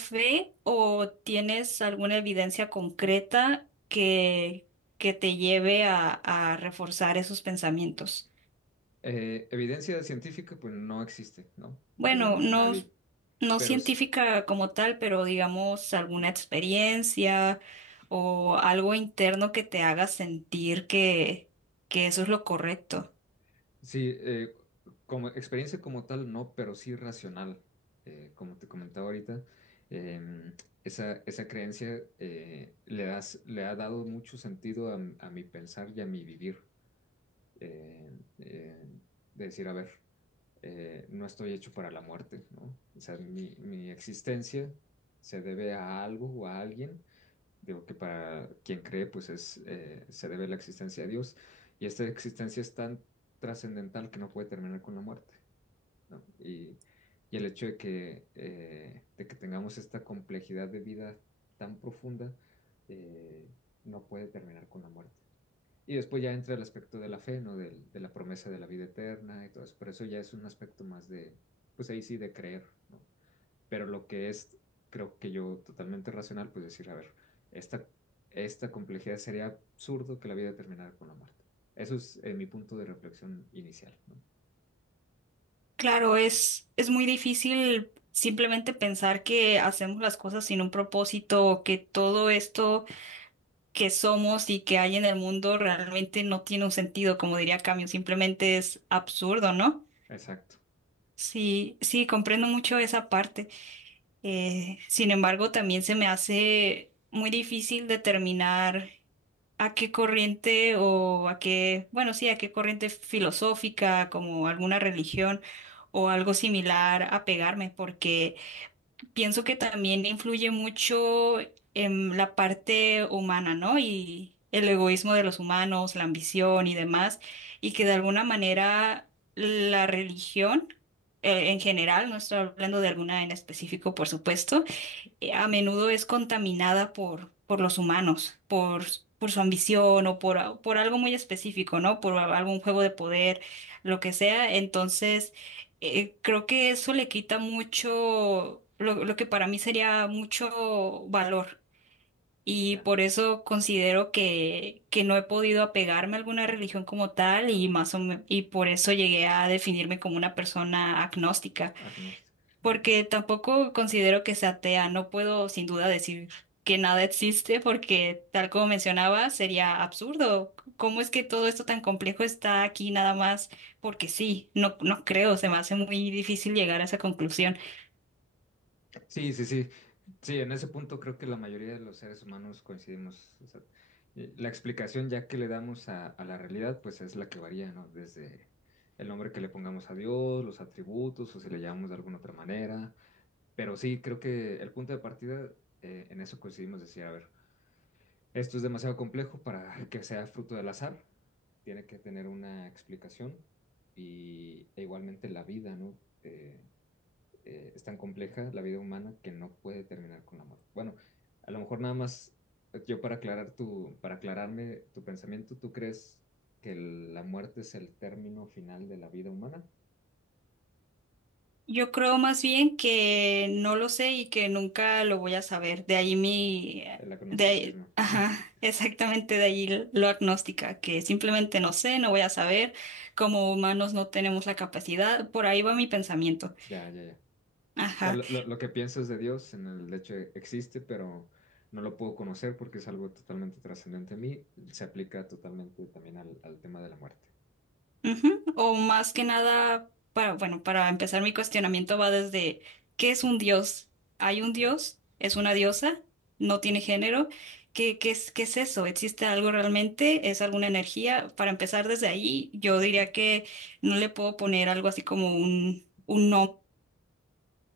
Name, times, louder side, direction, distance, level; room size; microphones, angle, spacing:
voice 1, 0.0-3.6 3.9-4.6 5.0-8.2 12.0-12.8 13.4-21.4 21.9-23.0 85.8-87.8 88.2-93.3 93.7-99.7 101.2-103.8 104.2-106.8 107.1-108.9 109.6-118.7 119.2-121.5 121.7-124.3 124.5-129.0 129.4-130.6 131.2-151.5 152.5-162.2 162.6-166.4 166.7-170.5 170.8-177.8 221.7-227.0 227.3-227.7 228.0-236.7 237.8-238.1 248.0-249.8 250.2-252.7 253.0-253.8 254.2-254.9 255.2-256.0 256.4-265.8 266.1-266.5, right 3 dB, 35° right, 0.6 m, -27 dB
voice 2, 9.0-11.8 12.1-12.8 13.6-13.9 23.8-24.5 25.1-27.6 28.1-30.5 30.8-36.6 37.6-39.0 39.4-40.0 40.6-44.7 45.2-47.3 47.7-53.0 53.4-55.4 56.1-59.0 59.4-61.2 61.6-62.3 62.9-63.5 63.8-65.1 65.9-71.4 71.8-73.0 73.7-74.4 74.9-77.3 77.5-77.8 78.3-81.3 81.8-84.2 100.1-100.6 152.7-152.9 161.8-162.2 179.1-179.9 180.2-188.4 189.0-193.2 193.6-195.5 195.8-197.3 198.3-201.0 201.7-203.4 204.0-205.9 206.2-206.7 207.4-211.1 211.5-212.3 212.7-216.1 216.6-219.6 227.0-228.2 236.7-237.2 238.0-247.1 263.0-263.1, left 2 dB, 35° left, 0.8 m, -39 dB
11.5 x 4.1 x 2.6 m
head